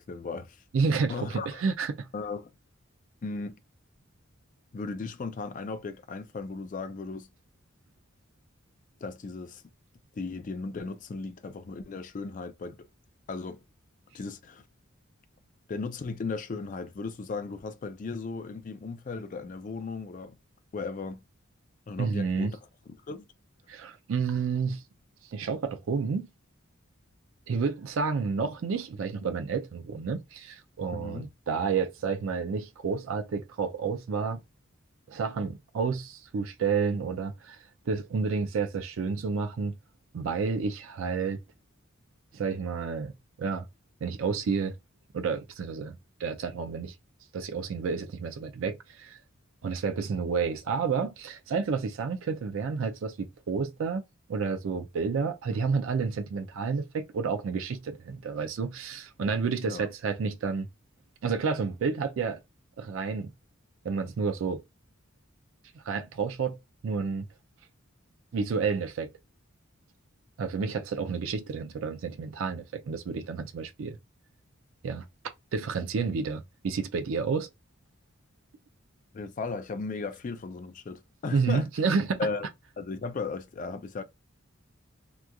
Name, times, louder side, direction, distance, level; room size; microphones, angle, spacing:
voice 1, 0.0-0.6 1.1-1.6 2.1-2.5 3.2-3.6 4.7-7.3 9.0-9.6 10.2-12.9 13.3-13.6 14.1-14.6 15.7-20.4 20.7-21.2 21.9-22.5 23.1-23.3 30.9-31.3 59.6-59.9 79.1-81.7 82.2-82.5 82.8-84.0, left 4 dB, 40° left, 0.3 m, -36 dB
voice 2, 0.7-2.1 22.0-22.6 23.7-24.8 25.3-26.3 27.5-34.4 35.1-39.8 40.1-41.4 42.3-43.1 43.4-43.7 44.0-44.8 45.1-47.0 47.3-49.2 49.6-54.0 54.3-60.7 61.2-62.4 62.8-63.3 63.8-64.6 65.8-66.6 66.8-67.3 68.3-69.1 70.4-74.0 74.8-75.1 75.5-77.5 81.3-82.2, right 5 dB, 70° right, 0.4 m, -30 dB
2.9 x 2.3 x 2.2 m
head